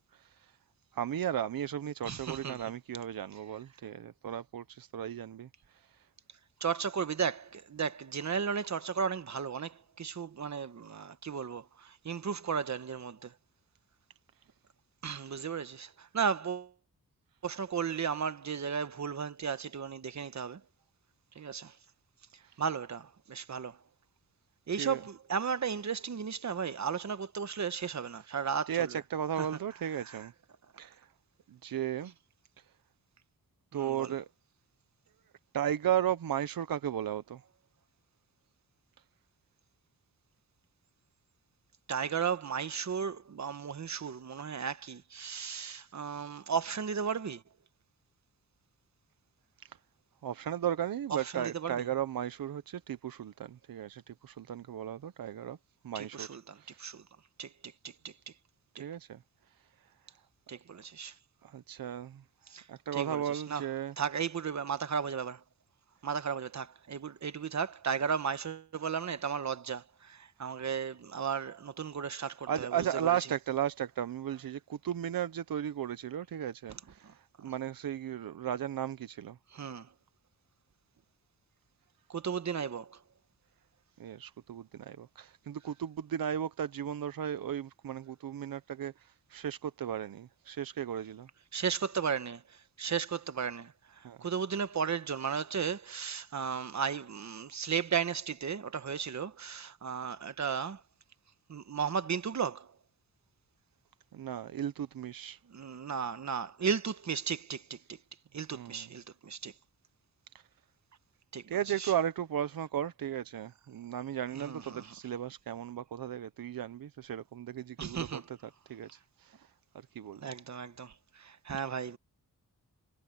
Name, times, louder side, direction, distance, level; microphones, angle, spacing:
voice 1, 0.1-0.5 0.9-6.1 22.4-22.6 24.8-25.0 28.7-30.3 30.8-31.1 31.5-32.1 33.7-34.3 35.5-37.4 49.6-49.8 50.2-55.6 55.8-56.3 56.5-56.8 58.7-59.2 61.4-62.2 62.7-63.9 72.5-79.4 84.0-91.3 94.0-94.2 104.1-105.4 108.5-108.9 111.5-118.2 118.7-120.3, right 10 dB, 75° right, 0.8 m, -35 dB
voice 2, 2.0-2.6 6.6-13.3 15.0-16.7 17.4-20.6 21.3-21.8 22.6-23.8 24.7-28.9 29.4-29.5 30.0-30.2 33.7-34.1 41.9-47.4 51.2-51.8 55.9-57.0 57.4-58.1 58.8-58.9 60.5-61.1 62.5-62.6 62.9-63.6 64.0-65.4 66.0-73.2 77.0-77.1 77.4-77.5 79.5-79.9 82.1-83.0 91.5-100.8 101.5-102.7 105.5-108.0 108.3-109.5 111.3-111.4 111.8-111.9 114.3-114.9 117.8-118.3 120.2-122.0, right 6 dB, 50° right, 1.2 m, -35 dB
wide cardioid pair, 120°, 35 cm